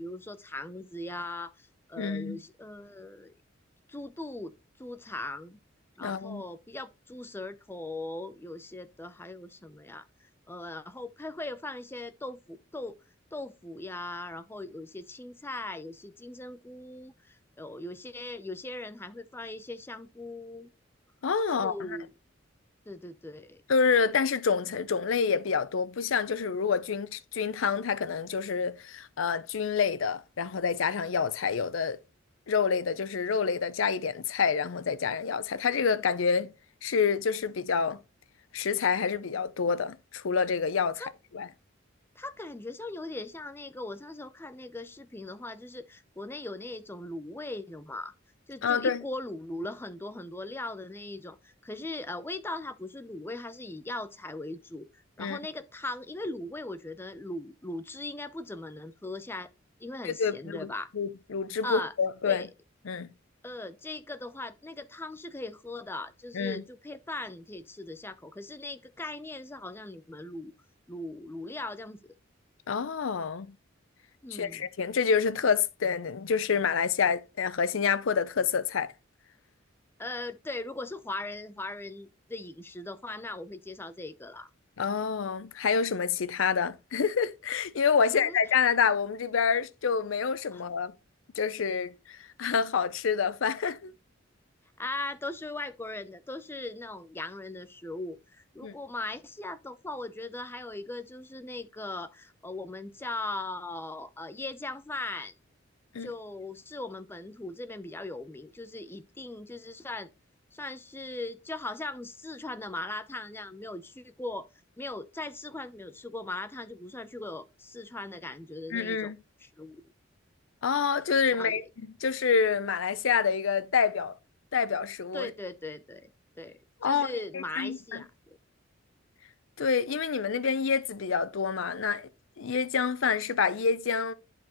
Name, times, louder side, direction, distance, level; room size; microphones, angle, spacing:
voice 1, 0.0-3.3 3.9-5.6 6.0-10.0 10.5-12.9 13.3-20.7 21.5-22.1 22.9-23.6 41.0-41.1 42.2-48.1 48.5-59.5 59.8-60.9 61.6-61.9 62.3-62.5 63.4-70.5 70.9-72.0 74.2-74.7 80.0-84.5 88.0-88.4 90.5-90.6 94.8-105.3 106.0-110.1 110.5-114.5 114.8-119.1 119.4-119.8 121.3-121.6 125.1-126.1 126.4-128.1, left 2 dB, 10° left, 0.5 m, -39 dB
voice 2, 2.0-2.4 6.0-6.4 21.2-22.0 23.7-32.0 32.5-36.5 36.8-38.0 38.5-41.0 41.3-41.5 48.6-49.0 55.2-55.4 60.0-62.5 62.8-63.1 66.3-66.6 72.7-73.6 74.3-78.9 84.8-90.9 91.4-93.9 98.6-98.7 105.9-106.1 118.7-119.2 120.6-121.6 122.0-124.1 124.5-125.3 126.8-127.1 127.3-128.0 129.6-132.1 132.4-134.1, left 6 dB, 90° left, 0.6 m, -27 dB
11.0 x 4.5 x 2.9 m
head